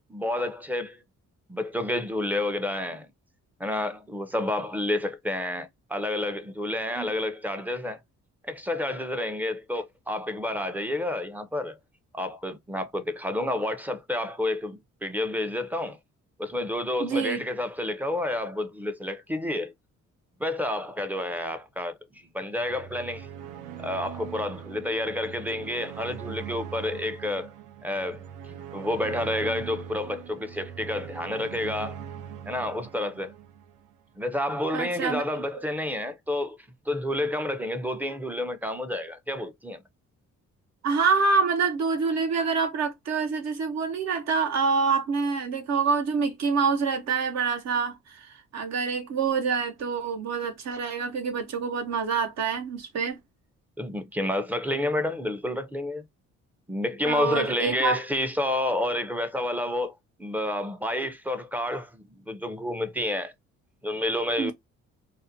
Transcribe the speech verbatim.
बहुत अच्छे बच्चों के झूले वगैरह हैं, है ना, वो सब आप ले सकते हैं। अलग अलग झूले हैं, अलग अलग चार्जेस हैं, एक्स्ट्रा चार्जेस रहेंगे। तो आप एक बार आ जाइएगा यहाँ पर, आप मैं आपको दिखा दूंगा। व्हाट्सएप पे आपको एक पीडीएफ भेज देता हूँ, उसमें जो जो उसमें रेट जी। के हिसाब से लिखा हुआ है आप वो झूले सेलेक्ट कीजिए। वैसा आपका जो है आपका बन जाएगा प्लानिंग। आपको पूरा झूले तैयार करके देंगे। हर झूले के ऊपर एक अ, वो बैठा रहेगा जो पूरा बच्चों की सेफ्टी का ध्यान रखेगा, है ना, उस तरह से। वैसे आप बोल रही हैं कि अच्छा ज्यादा बच्चे नहीं है, तो तो झूले कम रखेंगे, दो तीन झूले में काम हो जाएगा, क्या बोलती हैं? हाँ हाँ, मतलब दो झूले भी अगर आप रखते हो ऐसे, जैसे वो नहीं रहता, आ, आपने देखा होगा वो जो मिक्की माउस रहता है बड़ा सा, अगर एक वो हो जाए तो बहुत अच्छा रहेगा क्योंकि बच्चों को बहुत मजा आता है उस पे। तो मिक्की माउस रख लेंगे मैडम, बिल्कुल रख लेंगे। मिक्की माउस रख और एक लेंगे, आप सीसॉ, और एक वैसा वाला वो बाइक्स और कार्स जो जो घूमती हैं, जो मेलों में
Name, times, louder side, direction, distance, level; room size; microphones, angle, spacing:
voice 1, 0.1-1.0 1.5-3.1 3.6-8.0 8.4-11.8 12.1-16.0 16.4-19.7 20.4-23.3 23.8-27.5 27.8-28.2 28.5-32.0 32.5-33.3 34.2-36.6 36.9-39.8 53.8-56.0 56.7-59.9 60.2-63.3 63.8-64.5, left 1 dB, 5° right, 0.5 m, -29 dB
voice 2, 17.0-17.4 34.7-35.4 40.8-48.3 48.5-53.2 57.1-58.0 64.4-64.5, right 5 dB, 60° right, 0.8 m, -26 dB
sound 1, 22.6-33.9, right 9 dB, 90° right, 0.5 m, -41 dB
2.4 x 2.1 x 2.6 m
cardioid pair, 90°, 30 cm